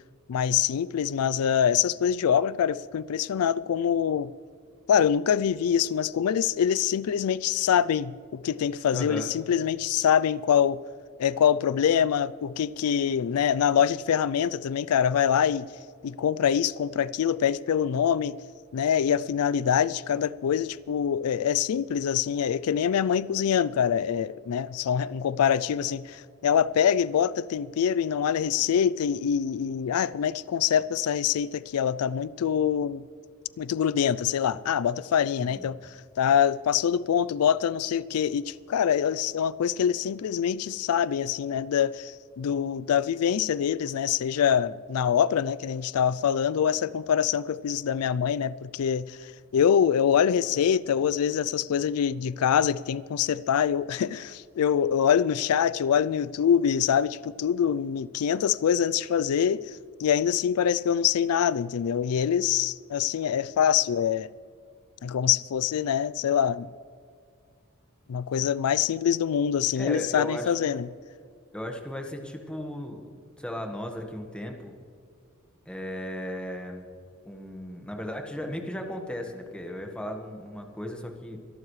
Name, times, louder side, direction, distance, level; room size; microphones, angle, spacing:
voice 1, 0.3-4.3 4.9-10.8 11.2-15.7 16.0-18.4 18.7-33.0 33.6-49.2 49.5-64.3 65.0-66.7 68.1-70.9, left 8 dB, 90° left, 0.4 m, -25 dB
voice 2, 8.9-9.3 35.4-35.7 69.7-70.8 71.5-74.7 75.6-76.8 77.2-81.5, equal, 5° left, 1.4 m, -36 dB
24.5 x 12.0 x 3.2 m
head